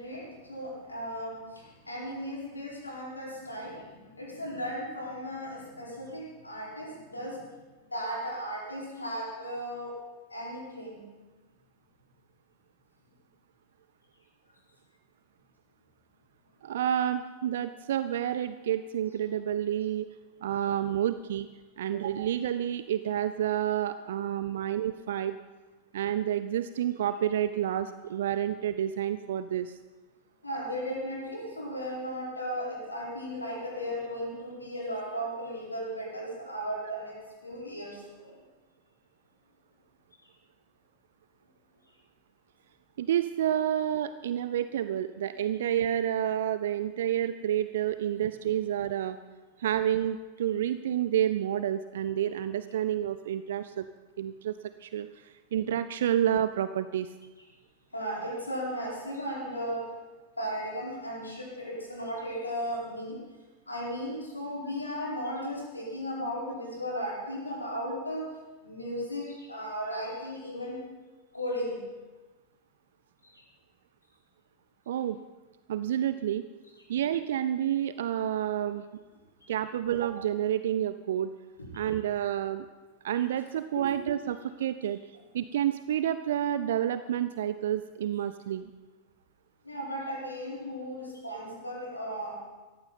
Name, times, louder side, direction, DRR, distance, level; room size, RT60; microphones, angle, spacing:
voice 1, 0.0-7.4 7.9-9.9 10.3-11.0 24.7-24.8 30.4-38.3 57.9-59.9 60.4-63.2 63.7-68.3 68.6-70.8 71.3-71.8 73.2-73.4 83.7-83.9 89.6-92.5, equal, 80° left, -4 dB, 4.6 m, -36 dB
voice 2, 16.6-20.1 20.4-21.5 21.8-25.4 25.9-29.8 43.0-49.2 49.6-53.9 54.2-57.1 74.9-75.2 75.7-76.5 76.9-78.8 79.5-81.3 81.7-82.7 83.0-85.0 85.3-88.7, right 10 dB, 60° right, 12 dB, 0.5 m, -29 dB
18.0 x 14.5 x 4.1 m, 1.3 s
figure-of-eight pair, 90°, 0 cm